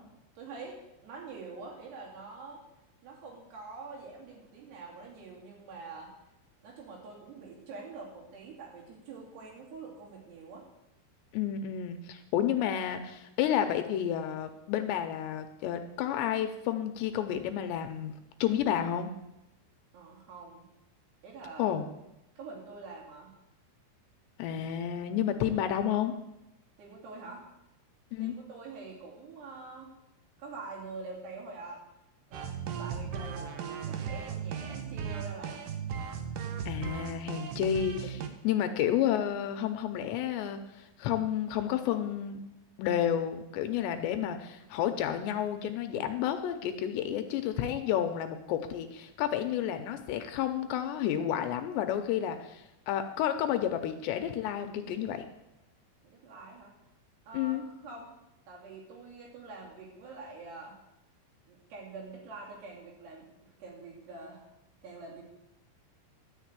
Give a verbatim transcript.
tôi thấy nó nhiều quá, ý là nó nó không có giảm đi một tí nào mà nó nhiều, nhưng mà nói chung là tôi cũng bị choáng ngợp một tí tại vì tôi chưa quen với khối lượng công việc nhiều á. Ừm, ừm. Ủa nhưng mà ý là vậy thì ờ, bên bà là ờ, có ai phân chia công việc để mà làm chung với bà không? Ờ, không, ý Ồ, là có mình tôi làm mà. à nhưng mà team bà đông không? Team của tôi hả? Ừ. Team của tôi thì cũng ờ, có vài người lèo tèo thôi à, tại vì cái này là cũng em nhẹ chia ra làm. À, hèn chi. Nhưng mà kiểu ờ, không không lẽ ờ, không không có phân đều kiểu như là để mà hỗ trợ nhau cho nó giảm bớt á, kiểu kiểu vậy á, chứ tôi thấy dồn lại một cục thì có vẻ như là nó sẽ không có hiệu quả lắm, và đôi khi là ờ, có có bao giờ bà bị trễ deadline không, kiểu kiểu như vậy? Deadline hả? Ừ. Ờ, không, tại vì tôi tôi làm việc với lại ờ, càng gần deadline tôi càng việc làm càng việc ờ, càng làm việc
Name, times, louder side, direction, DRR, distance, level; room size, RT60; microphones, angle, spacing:
voice 1, 0.4-2.6 3.0-6.1 6.6-10.7 19.9-20.7 21.2-21.7 22.4-23.4 26.8-27.5 28.2-29.9 30.4-31.8 32.3-35.7 56.0-56.8 57.3-58.1 58.5-60.8 61.5-64.5 64.8-65.2, right 3 dB, 65° right, -2 dB, 4.7 m, -45 dB
voice 2, 11.3-18.1 18.4-19.1 21.6-21.8 24.4-26.1 28.1-28.3 36.7-40.6 41.0-42.4 42.8-55.2 57.3-57.6, left 10 dB, 85° left, 7 dB, 2.8 m, -31 dB
cute melody, 32.3-38.3, right 7 dB, 85° right, 1.9 m, -37 dB
11.5 x 6.7 x 8.8 m, 0.89 s
omnidirectional pair, 5.3 m